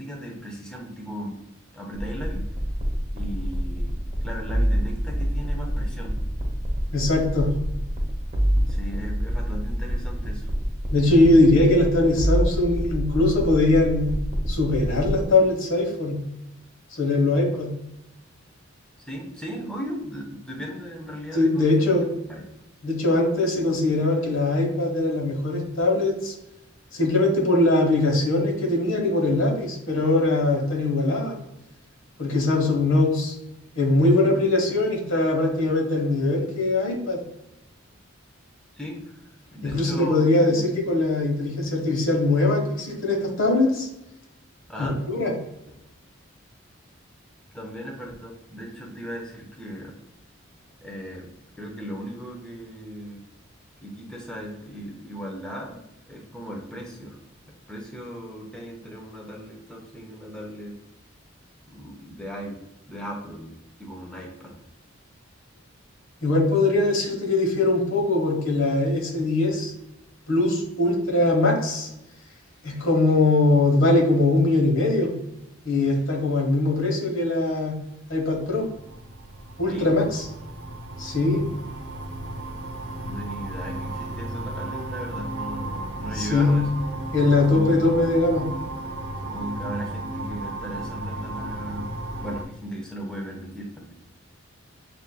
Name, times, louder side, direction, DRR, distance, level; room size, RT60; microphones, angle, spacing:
voice 1, 0.0-1.4 1.7-2.5 3.1-6.2 8.7-10.5 19.0-21.9 22.3-22.4 38.7-40.6 44.7-45.0 47.5-50.0 50.8-53.2 53.8-57.2 57.5-60.8 61.7-62.6 62.9-63.5 63.8-64.6 79.7-80.0 83.0-86.7 87.5-88.0 89.2-91.9 92.2-94.0, equal, 5° left, -1 dB, 0.6 m, -37 dB
sound 1, 1.9-15.2, equal, 35° right, 0.7 m, -27 dB
voice 2, 6.9-7.5 10.9-14.1 14.5-16.2 16.9-17.7 21.3-22.1 22.8-26.3 26.9-31.3 32.2-33.3 33.8-37.2 39.6-43.9 44.8-45.3 66.2-69.7 70.3-71.9 72.6-75.1 75.6-77.8 78.1-78.7 79.6-80.3 81.0-81.4 86.1-86.6 87.1-88.5, left 2 dB, 75° left, 1 dB, 1.1 m, -21 dB
sound 2, 78.1-92.5, right 1 dB, 85° right, 0.7 m, -34 dB
7.0 x 2.5 x 2.2 m, 0.87 s
head